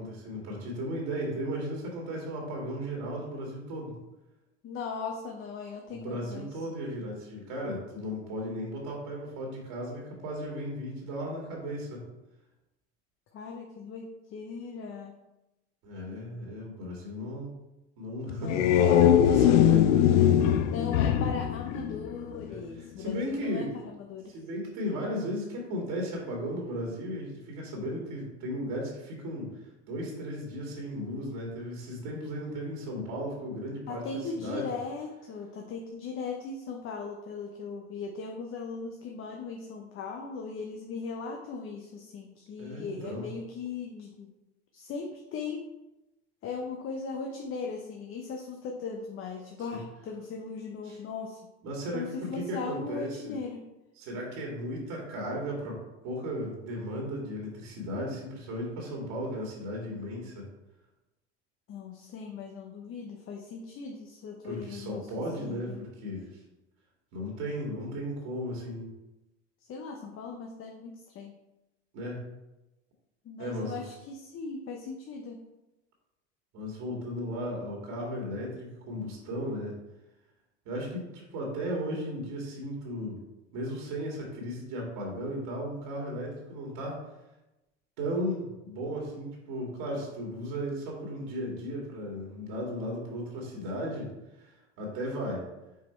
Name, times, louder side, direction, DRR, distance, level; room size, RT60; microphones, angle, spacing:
voice 1, 0.0-3.9 5.9-12.0 15.8-17.6 18.0-20.3 22.5-23.7 24.3-29.5 29.9-34.7 42.6-43.3 49.6-49.8 50.9-51.0 51.6-53.4 54.0-60.5 64.4-66.3 67.1-68.9 71.9-72.2 73.4-73.8 76.5-79.7 80.7-83.2 83.5-87.0 88.0-94.1 94.4-94.5 94.8-95.4, equal, 60° right, -1 dB, 2.1 m, -35 dB
voice 2, 4.6-6.5 13.3-15.1 18.4-19.1 20.6-24.3 33.9-44.3 44.7-45.7 46.4-51.4 51.9-53.6 61.7-65.1 65.4-65.8 69.7-71.3 73.2-75.4, left 4 dB, 35° left, 2 dB, 0.8 m, -38 dB
sound 1, 18.3-22.5, left 10 dB, 80° left, 0.6 m, -22 dB
5.5 x 4.3 x 4.4 m, 0.99 s
hypercardioid pair, 95°, 35 cm